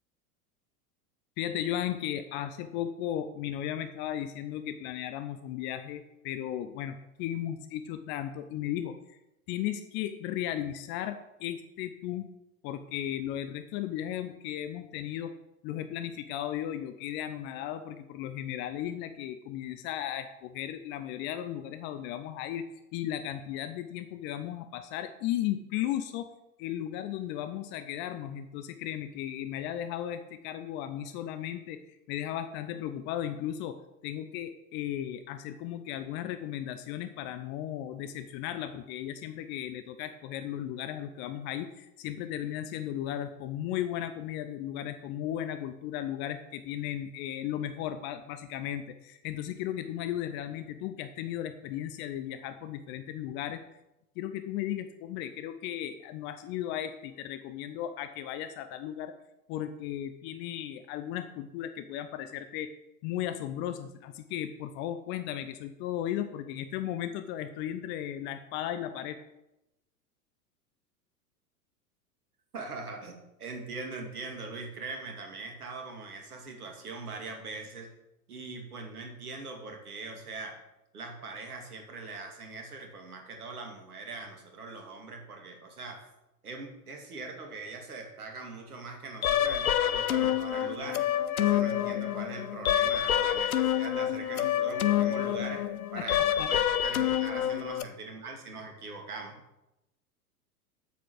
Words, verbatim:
Fíjate, Joan, que hace poco mi novia me estaba diciendo que planeáramos un viaje, pero bueno, que hemos hecho tanto y me dijo, tienes que realizar este tú, porque lo, el resto de los viajes que hemos tenido los he planificado yo y yo quedé anonadado porque por lo general ella es la que comienza a escoger la mayoría de los lugares a donde vamos a ir y la cantidad de tiempo que vamos a pasar e incluso el lugar donde vamos a quedarnos. Entonces créeme que me haya dejado este cargo a mí solamente me deja bastante preocupado. Incluso tengo que eh, hacer como que algunas recomendaciones para no decepcionarla, porque ella siempre que le toca escoger los lugares a los que vamos a ir, siempre terminan siendo lugares con muy buena comida, lugares con muy buena cultura, lugares que tienen eh, lo mejor básicamente. Entonces quiero que tú me ayudes realmente, tú que has tenido la experiencia de viajar por diferentes lugares. Quiero que tú me digas, hombre, creo que no has ido a este y te recomiendo a que vayas a tal lugar porque tiene algunas culturas que puedan parecerte muy asombrosas. Así que, por favor, cuéntame, que soy todo oídos porque en este momento to- estoy entre la espada y la pared. Entiendo, entiendo, Luis, créeme, también he estado como en esa situación varias veces y pues no entiendo por qué, o sea, las parejas siempre le hacen eso y pues más que todo las mujeres a nosotros los hombres, porque, o sea, es, es cierto que ellas se destacan mucho más que nosotros en buscar los mejores lugares, entonces no entiendo cuál es el problema o la necesidad de hacer que nosotros busquemos lugares para después pues terminar haciéndonos sentir mal si nos equivocamos.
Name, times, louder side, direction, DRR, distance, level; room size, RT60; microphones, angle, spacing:
voice 1, 1.4-9.2 9.5-12.3 12.6-15.3 15.6-22.7 22.9-26.3 26.6-33.8 34.0-53.6 54.2-59.1 59.5-62.7 63.0-69.2 95.9-96.5, left 11 dB, 25° left, 10 dB, 0.5 m, -35 dB
voice 2, 72.5-77.9 78.3-80.6 80.9-86.1 86.4-95.6 95.9-99.4, right 3 dB, 70° right, 3 dB, 2.5 m, -41 dB
sound 1, 89.2-97.8, left 11 dB, 65° left, 0.8 m, -27 dB
8.5 x 7.6 x 5.9 m, 0.91 s
figure-of-eight pair, 90°, 46 cm